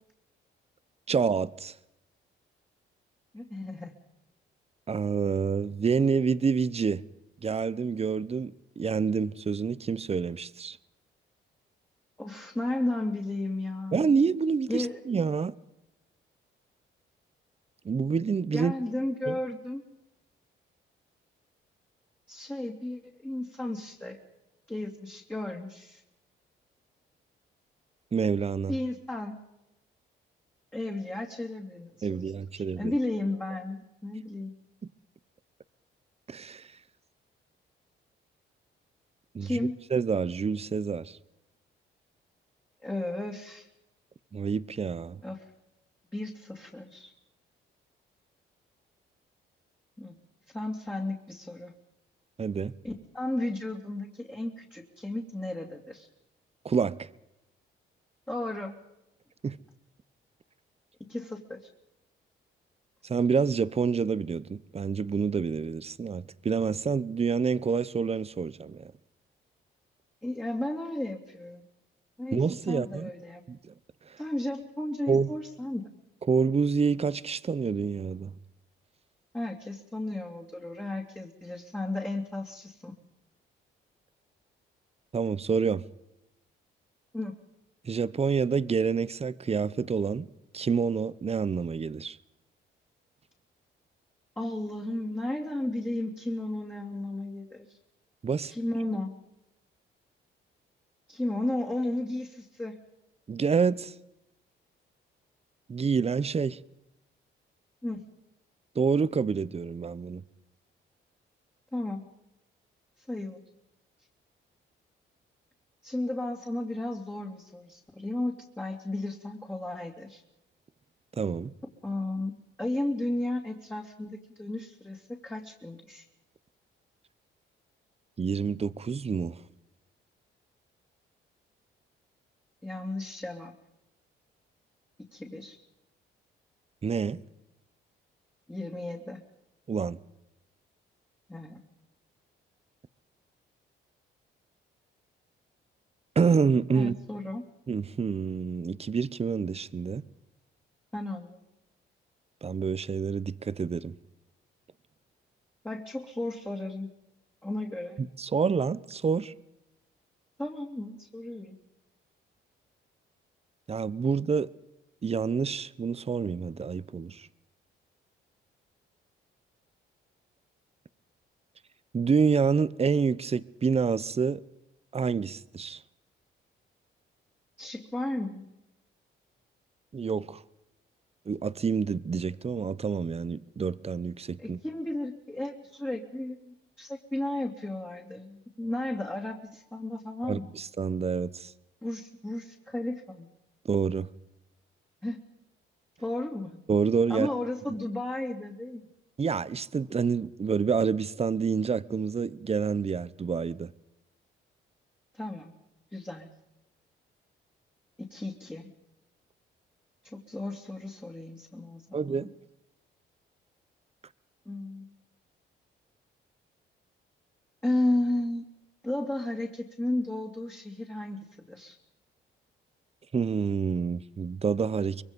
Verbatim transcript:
Čort. Aa, Veni vidi vici. Geldim gördüm yendim sözünü kim söylemiştir? Of nereden bileyim ya? Ya niye bunu bilirsin Ge- ya? Bu bilin bilin. geldim gördüm. Şey bir insan işte gezmiş görmüş. Mevlana. Bir insan. Evliya Çelebi'nin Evliya sözüdür. Ne Çelebi. bileyim ben. Ne bileyim. Jules Kim? Sezar, Jules Sezar. Öf. Ayıp ya. Öf. Bir sıfır. Hı. Tam senlik bir soru. Hadi. İnsan vücudundaki en küçük kemik nerededir? Kulak. Doğru. iki sıfır. Sen biraz Japonca da biliyordun. Bence bunu da bilebilirsin artık. Bilemezsen dünyanın en kolay sorularını soracağım yani. Ya ben öyle yapıyorum. Neyse Nasıl ya? sen de öyle yap. Tamam Japoncayı Kor sorsan da. Corbusier'i kaç kişi tanıyor dünyada? Herkes tanıyor o Durur'u. Herkes bilir. Sen de entasçısın. Tamam soruyorum. Hı. Japonya'da geleneksel kıyafet olan kimono ne anlama gelir? Allah'ım nereden bileyim kimono ne anlama gelir? Basit. Kimono. Kimono onun giysisi. Evet. Giyilen şey. Hı. Doğru kabul ediyorum ben bunu. Tamam. Sayılır. Şimdi ben sana biraz zor bir soru sorayım ama belki bilirsen kolaydır. Tamam. Am, Ayın dünya etrafındaki dönüş süresi kaç gündür? yirmi dokuz mu? Yanlış cevap. iki bir. Ne? yirmi yedi. Ulan. Evet. Evet soru. iki bir kim önde şimdi? Ben onu. Ben böyle şeylere dikkat ederim. Bak çok zor sorarım. Ona göre. Sor lan, sor. Tamam mı? Soruyorum. Ya burada yanlış bunu sormayayım hadi ayıp olur. Dünyanın en yüksek binası hangisidir? Şık var mı? Yok. Atayım de diyecektim ama atamam yani dört tane yüksek E, bina. kim bilir ki hep sürekli yüksek bina yapıyorlardı. Nerede? Arabistan'da falan mı? Arabistan'da evet. Burj, Burj Khalifa mı? Doğru. Doğru mu? Doğru doğru ya. Ama orası Dubai'de değil mi? Ya işte hani böyle bir Arabistan deyince aklımıza gelen bir yer Dubai'de. Tamam. Güzel. iki iki. Çok zor soru sorayım sana o zaman. Hadi. Hmm. Ee, Dada hareketinin doğduğu şehir hangisidir? Hmm, Dada hareketi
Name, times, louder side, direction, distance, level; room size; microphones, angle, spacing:
voice 1, 1.1-1.7 4.9-7.0 7.4-10.8 13.9-15.5 17.8-18.7 19.3-19.4 28.1-28.8 32.0-32.9 36.3-36.7 39.3-41.2 44.3-45.2 52.4-52.7 56.6-57.1 59.4-59.6 63.0-68.8 72.3-73.1 73.5-73.7 75.1-75.3 76.3-78.4 85.1-85.8 87.8-90.3 90.5-92.2 98.2-98.5 103.3-103.9 105.7-106.6 108.7-110.2 121.2-121.5 128.2-129.4 136.8-137.2 139.7-140.0 146.2-146.9 147.7-150.0 152.4-153.9 158.0-159.3 163.7-164.5 165.0-167.3 171.9-174.4 174.9-175.8 179.9-180.4 181.3-184.6 190.2-191.5 193.6-194.1 196.7-197.3 199.2-203.7 211.9-212.3 223.1-225.0, right 5 dB, 30° right, 0.9 m, -28 dB
voice 2, 3.3-3.9 12.2-14.1 14.7-15.0 18.5-19.8 22.3-24.2 24.7-26.0 28.7-29.4 30.7-32.2 32.5-34.5 39.4-39.7 42.8-43.7 45.2-45.4 46.1-47.1 50.0-50.2 50.5-51.7 52.8-56.1 58.3-58.7 61.1-61.6 70.2-71.6 72.2-73.4 74.2-75.9 79.3-82.9 87.1-87.3 94.4-97.7 98.4-99.1 101.1-102.8 107.8-108.1 111.7-112.0 113.1-113.4 115.8-120.2 121.8-122.3 122.6-126.0 132.6-133.5 135.1-135.6 138.5-139.2 141.3-141.6 146.7-147.4 150.9-151.3 155.6-156.9 157.4-158.0 160.4-161.6 177.6-178.5 184.4-190.5 191.8-193.3 195.0-195.2 196.0-196.6 197.1-198.8 205.1-205.5 205.9-206.3 208.0-208.7 210.1-212.2 214.5-214.9 217.6-218.5 218.8-221.2 221.5-221.8, left 1 dB, 10° left, 2.8 m, -34 dB
24.5 x 22.5 x 5.4 m
cardioid pair, 90°, 20 cm